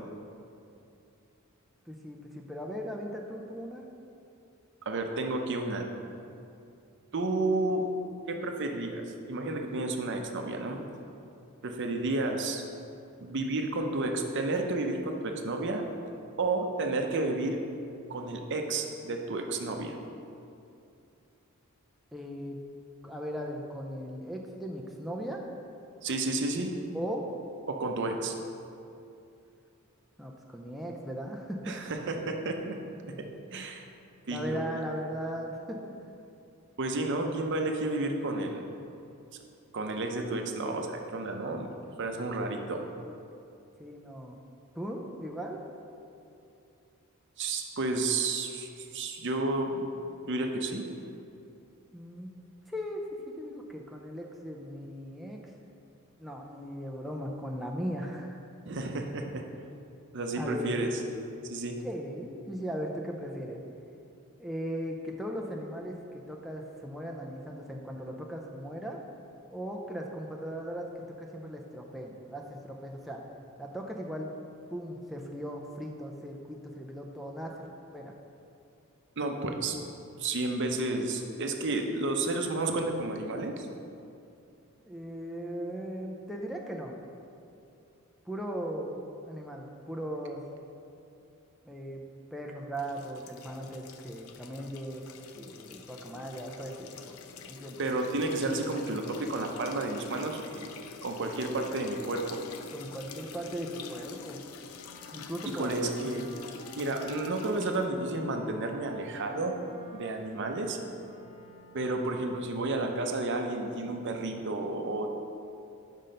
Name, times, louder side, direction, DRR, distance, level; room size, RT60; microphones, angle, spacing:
voice 1, 1.9-3.9 22.1-22.6 23.0-25.5 26.9-27.3 30.2-31.8 34.3-35.8 43.8-44.4 44.7-45.6 51.9-52.3 52.7-55.4 56.2-58.4 60.4-60.7 61.8-63.6 64.4-69.0 69.5-73.2 73.6-74.3 74.7-77.6 77.9-78.1 84.9-86.9 88.3-89.0 89.3-90.4 91.6-92.0 92.3-95.0 95.3-97.8 102.7-104.4 105.1-106.3, equal, ahead, -1 dB, 0.4 m, -38 dB
voice 2, 4.9-5.9 7.1-7.9 8.3-10.8 11.6-12.6 13.2-15.8 16.4-17.6 18.1-20.0 26.0-26.7 27.7-28.3 31.7-32.8 33.5-33.9 34.3-34.6 36.8-38.6 39.7-42.8 47.4-49.9 50.3-50.8 58.6-59.4 60.1-61.0 61.4-61.8 79.2-79.8 80.2-83.7 97.8-100.7 101.0-102.4 105.5-106.2 106.7-109.5 109.9-110.8 111.7-115.1, right 2 dB, 55° right, 3 dB, 0.6 m, -31 dB
sound 1, 92.7-107.9, left 5 dB, 70° left, 0.4 m, -47 dB
Wind instrument woodwind instrument, 104.7-112.1, equal, 30° left, 1.7 m, -49 dB
5.9 x 5.4 x 5.1 m, 2.6 s
head